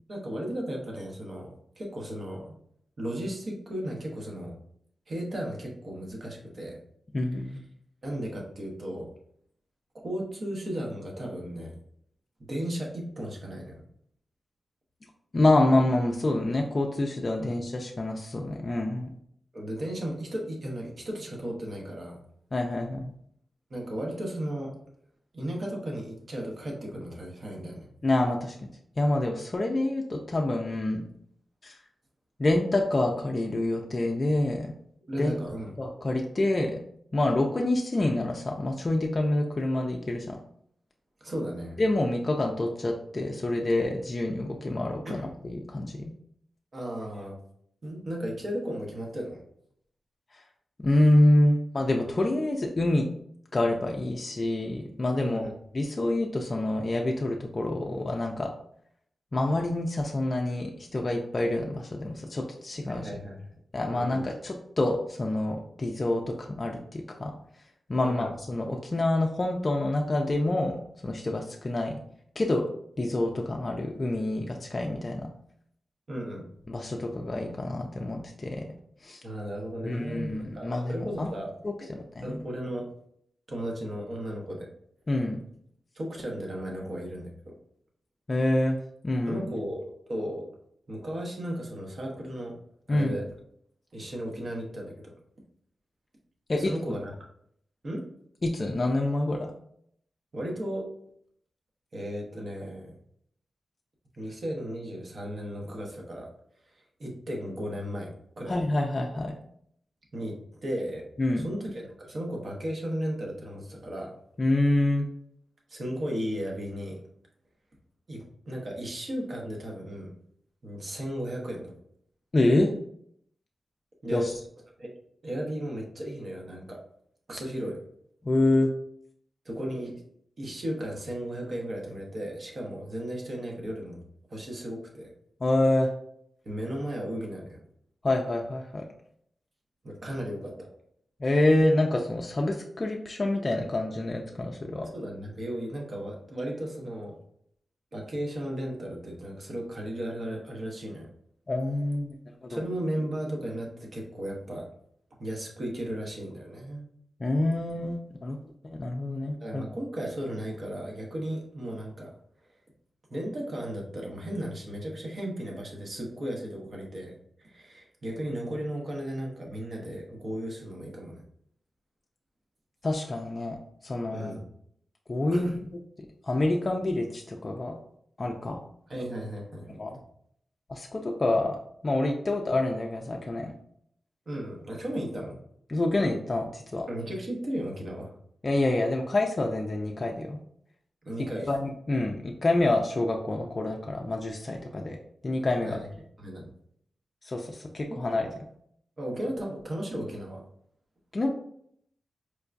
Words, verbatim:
なんか割となんかやっぱね、その、結構その、ロジスティックな結構その、平坦は結構難しくて、うん。なんでかっていうと、交通手段が多分ね、電車一本しかないのよ。まあまあまあまあ、そうだね。交通手段は電車しかなさそうね。うん。で、電車も一いあの一つしか通ってないから、はいはいはい。なんか割とその、田舎とかに行っちゃうと帰ってくるの大変だよね。なあ、まあ確かに。いやまあでもそれで言うと多分、レンタカー借りる予定で、レンタレンタカー、うん。カー借りて、まあろくにんしちにんならさ、まあちょいでかめの車で行けるじゃん。そうだね。で、もうみっかかん取っちゃって、それで自由に動き回ろうかなっていう感じ。ああ、んなんか行きたいとこも決まってるの？うーん、まあでもとりあえず海があればいいし、まあでもうん。理想を言うとそのエアビ取るところはなんか、周りにさ、そんなに人がいっぱいいるような場所でもさ、ちょっと違うじゃん。いはいはいはい。や、まあなんかちょっとそのリゾート感あるっていうか、まあまあうん。その沖縄の本島の中でもその人が少ないけどリゾート感ある海が近いみたいなうんうん。場所とかがいいかなって思ってて、ああ、なるほどうね。なんん、か、まあでそれこもあんまそさ、遠くてもね。あの俺の友達の女の子で、うん。徳ちゃんって名前の子がいるんだけど、へえ、うそのん。子と昔なんかそのサークルのあれでうん。一緒に沖縄に行ったんだけど、え、そのいつ子がなんか、んいつ何年前ぐらい？割と、えーっとね、にせんにじゅうさんねんのくがつだから、いってんごねんまえくらいはいはいはいはい。に行って、そのうん。時はなんかその子バケーションレンタルっての持ってたから、うーん。すんごいいいエアビーに、い、なんかいっしゅうかんで多分せんごひゃくえんとか。えで、安えエアビーもめっちゃいいのよ。なんか、クソ広いの。っ。へえ。そこにいっしゅうかんせんごひゃくえんぐらい泊めれて、しかも全然人いないから夜も星すごくて、へえ。目の前は海なのよ。はいはいはいはい。かなり良かった。えー、なんかそのサブスクリプションみたいな感じのやつかな、それは。そうだね。なんかよい、なんかわ割とその、バケーションレンタルって言って、なんかそれを借りるあれあれあれらしいのよ。あー、なるほど。それもメンバーとかになって結構やっぱ安くいけるらしいんだよね。うーん、なるほどね、なるほどね。だからまあ今回はそういうのないから逆にもうなんかレンタカーあんだったらまあ変な話めちゃくちゃ偏僻な場所ですっごい安いとこ借りて逆に残りのお金でなんかみんなで合流するのもいいかもね。確かにね、その、うん。豪遊するって、アメリカンビレッジとかがあるか。はいはいはいはい。まあ、あそことか、まあ俺行ったことあるんだけどさ、去年。うん。あ、去年行ったの？そう、去年行ったの、実は。めちゃくちゃ行ってるよ、沖縄。いやいやいや、でも回数は全然にかいだよ。1 2回。回、うん、いっかいめは小学校の頃だから、まあじゅっさいとかで。で、にかいめが、はい。あれだ。そうそうそう、結構離れてる。あ、沖縄た楽しい沖縄。沖縄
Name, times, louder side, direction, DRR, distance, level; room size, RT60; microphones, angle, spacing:
voice 1, 0.1-1.5 1.8-2.5 3.0-4.6 5.1-6.8 8.0-9.1 10.0-11.7 12.5-13.8 17.4-17.6 19.5-22.2 23.7-24.7 25.3-27.9 35.1-35.7 41.2-41.8 45.0-45.3 46.7-47.4 47.8-49.4 55.2-55.6 62.9-63.5 63.9-64.2 68.0-68.3 76.1-76.4 79.2-81.6 82.2-82.9 83.5-84.7 85.9-87.3 89.3-90.5 90.9-92.6 92.9-93.2 93.9-95.1 96.6-97.1 97.8-98.0 100.3-100.9 101.9-103.0 104.2-106.3 106.7-108.5 110.1-111.0 111.4-114.1 115.7-117.0 118.1-120.1 120.6-121.7 124.0-124.2 124.8-124.9 125.2-126.8 127.3-127.8 129.4-129.9 130.4-134.0 134.3-135.1 136.4-137.6 139.8-140.7 144.9-147.1 147.9-151.1 152.5-154.7 155.2-156.9 159.4-162.1 163.1-167.1 167.4-171.2 174.1-174.4 175.3-175.5 178.9-180.0 184.3-185.4 186.9-188.1 191.0-191.5 195.6-195.9 196.2-196.5 197.9-198.0 199.0-200.4, right 1 dB, 55° right, 0 dB, 0.9 m, -35 dB
voice 2, 7.1-7.6 15.3-19.1 22.5-23.1 28.0-28.5 29.0-31.0 31.6-31.8 32.4-34.7 35.2-35.4 35.8-36.8 37.1-40.4 41.8-46.1 50.3-50.4 50.8-53.1 53.5-55.5 55.7-58.5 59.3-63.1 63.7-67.3 67.9-70.8 71.0-72.0 72.4-72.7 73.0-75.3 76.7-78.6 79.0-79.2 79.8-81.3 81.6-82.4 85.1-85.4 88.3-88.8 89.0-89.5 92.9-93.1 96.5-96.7 98.4-99.5 108.5-109.3 111.2-111.5 114.4-115.1 122.3-122.7 124.1-124.3 128.2-128.7 135.4-135.9 138.0-138.8 141.2-144.9 151.5-152.1 152.4-152.6 157.2-158.4 158.6-159.6 172.8-173.6 173.8-174.3 175.1-175.8 176.2-177.7 178.2-178.6 179.8-179.9 180.7-183.5 185.7-186.9 188.4-190.4 191.5-195.0 195.2-195.8 197.2-198.3 201.1-201.3, left 2 dB, 40° left, 1 dB, 0.4 m, -27 dB
4.5 x 2.2 x 2.5 m, 0.69 s
cardioid pair, 70°, 0 cm